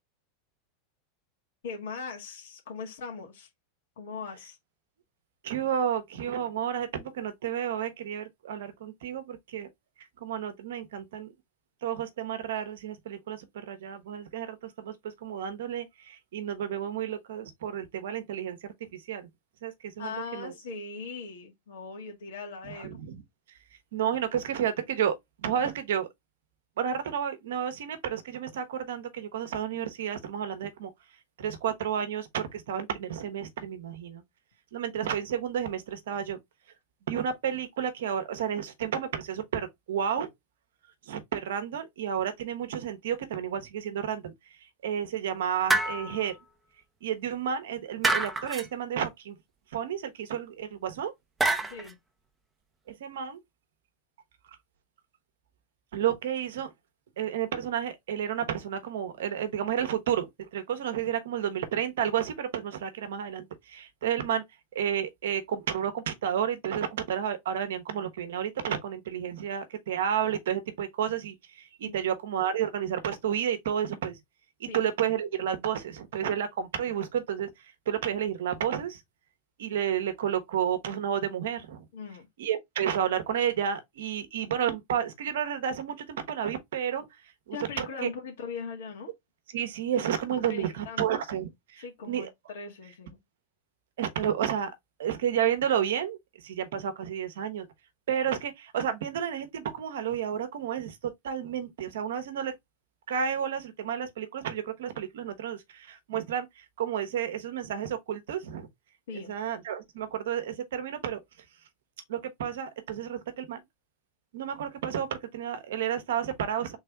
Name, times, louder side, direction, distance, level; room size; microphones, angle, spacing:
voice 1, 1.6-3.5 4.0-4.6 20.0-23.0 51.7-52.0 71.8-72.0 74.7-74.8 81.9-82.3 87.5-89.1 90.5-91.2 91.8-93.2 109.1-109.3, left 5 dB, 75° left, 1.7 m, -40 dB
voice 2, 5.4-9.7 10.0-11.3 11.8-19.3 19.6-20.5 22.6-23.2 23.9-26.1 26.8-30.9 31.4-34.2 34.7-36.4 37.1-40.3 41.0-46.4 47.0-49.4 49.7-51.1 52.9-53.4 55.9-56.7 57.2-64.4 64.7-74.2 74.6-79.0 79.6-81.9 82.4-88.1 89.5-92.3 94.0-94.7 95.0-97.7 98.1-102.6 103.1-108.7 109.1-111.2 112.1-113.6 114.3-116.8, right 9 dB, 75° right, 1.0 m, -31 dB
sound 1, 45.7-46.3 48.0-48.7 51.4-51.9, right 2 dB, 15° right, 0.8 m, -27 dB
3.6 x 3.3 x 3.5 m
hypercardioid pair, 100°, 0 cm